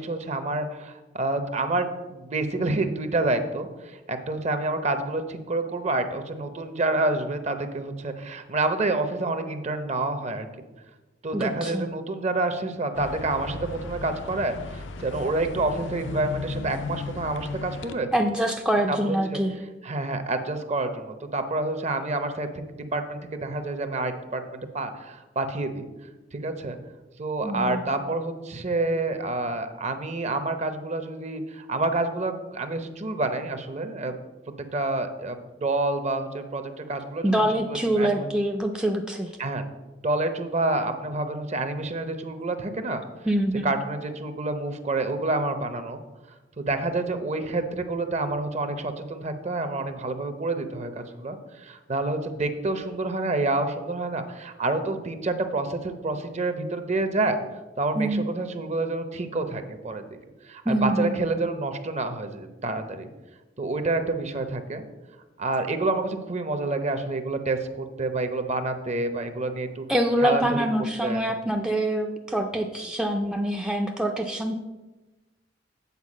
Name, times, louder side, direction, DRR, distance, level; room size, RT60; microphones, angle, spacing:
voice 1, 0.0-10.5 11.2-18.1 18.9-19.4 19.8-25.9 26.3-26.8 27.2-34.1 34.6-38.3 39.4-39.7 40.0-43.0 43.6-46.0 46.6-57.4 57.8-60.1 60.5-63.1 63.6-64.8 65.4-69.8 70.2-70.7 71.0-71.3, right 2 dB, 35° right, 8 dB, 0.7 m, -28 dB
voice 2, 11.3-11.9 18.1-19.5 27.4-27.9 37.2-39.3 43.3-43.7 58.0-58.3 60.7-61.2 69.9-74.6, right 1 dB, 5° right, 2 dB, 0.4 m, -25 dB
sound 1, 12.9-17.9, left 3 dB, 85° left, 0.6 m, -36 dB
8.3 x 4.5 x 7.3 m, 1.1 s
head